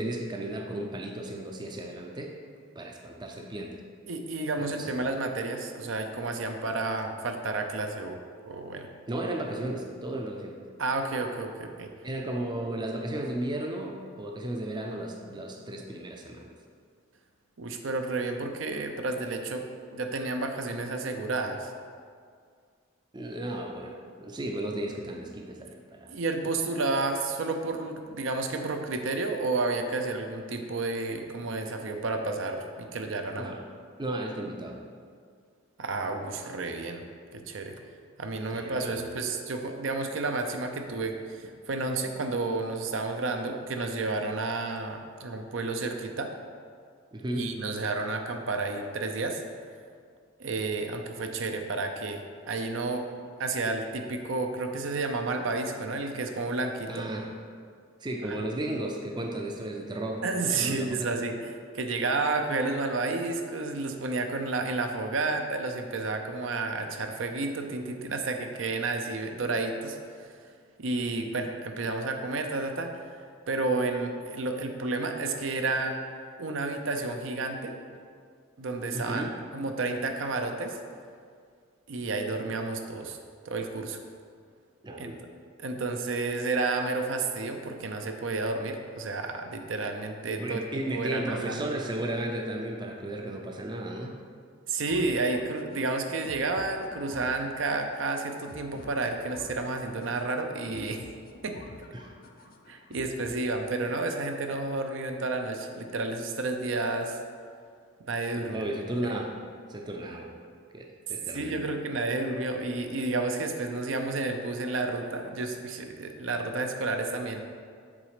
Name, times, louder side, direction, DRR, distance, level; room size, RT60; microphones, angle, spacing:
voice 1, 0.0-2.3 2.8-3.8 4.7-4.9 9.1-10.6 12.0-16.5 23.1-26.1 33.4-33.6 34.0-34.8 38.5-39.1 47.1-47.5 56.9-57.3 58.0-61.1 78.9-79.3 84.8-85.2 90.2-94.2 101.9-102.1 108.5-109.3 109.7-110.3 110.7-111.7, right 1 dB, 20° right, 2 dB, 0.5 m, -34 dB
voice 2, 4.1-8.2 8.5-8.9 10.8-11.9 17.6-19.6 19.9-21.7 26.1-33.5 35.8-37.0 37.3-37.7 38.2-46.3 47.4-49.4 50.4-53.0 53.4-57.1 58.3-58.4 60.2-70.3 70.8-73.2 73.5-76.0 76.4-77.8 78.6-79.3 79.5-80.8 81.9-83.2 83.5-84.0 84.9-85.1 85.6-91.8 94.7-101.0 101.4-101.6 102.7-107.2 108.1-108.7 109.0-109.1 111.3-117.4, right 3 dB, 70° right, 5 dB, 0.6 m, -31 dB
sound 1, 94.9-103.9, left 2 dB, 45° left, 0.5 m, -50 dB
7.3 x 3.9 x 5.0 m, 2.1 s
head